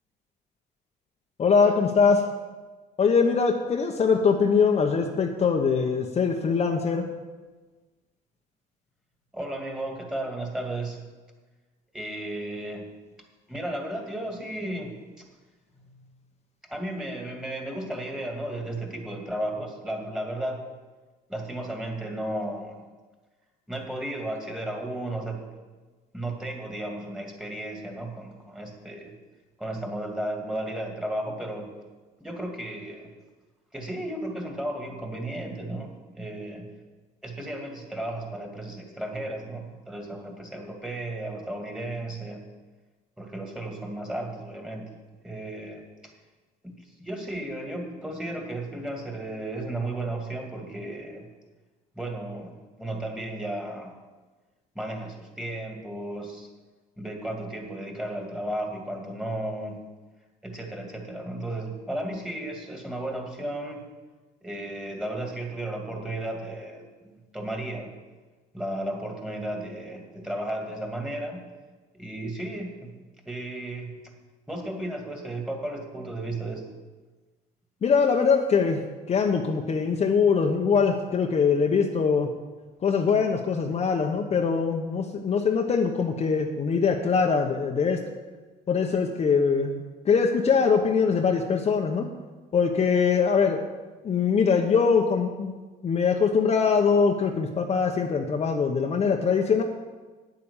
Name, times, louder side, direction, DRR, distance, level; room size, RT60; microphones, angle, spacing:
voice 1, 1.4-2.3 3.0-7.1 77.8-82.3 82.8-88.0 88.7-92.1 92.5-93.6 94.0-95.5 95.8-99.6, left 5 dB, 40° left, 2 dB, 1.0 m, -22 dB
voice 2, 9.3-11.0 11.9-12.9 13.5-15.2 15.7-16.1 16.7-20.7 21.3-22.8 23.7-25.5 26.1-29.1 29.6-31.7 32.2-33.1 33.7-36.7 37.2-42.4 43.2-44.9 45.2-45.8 46.6-51.3 51.9-53.9 54.7-56.5 57.0-59.8 60.4-63.8 64.4-67.9 68.5-71.5 71.9-72.9 73.3-73.9 74.5-76.7, right 1 dB, 5° right, 2 dB, 2.3 m, -34 dB
9.5 x 8.8 x 7.2 m, 1.3 s
cardioid pair, 110°, 17 cm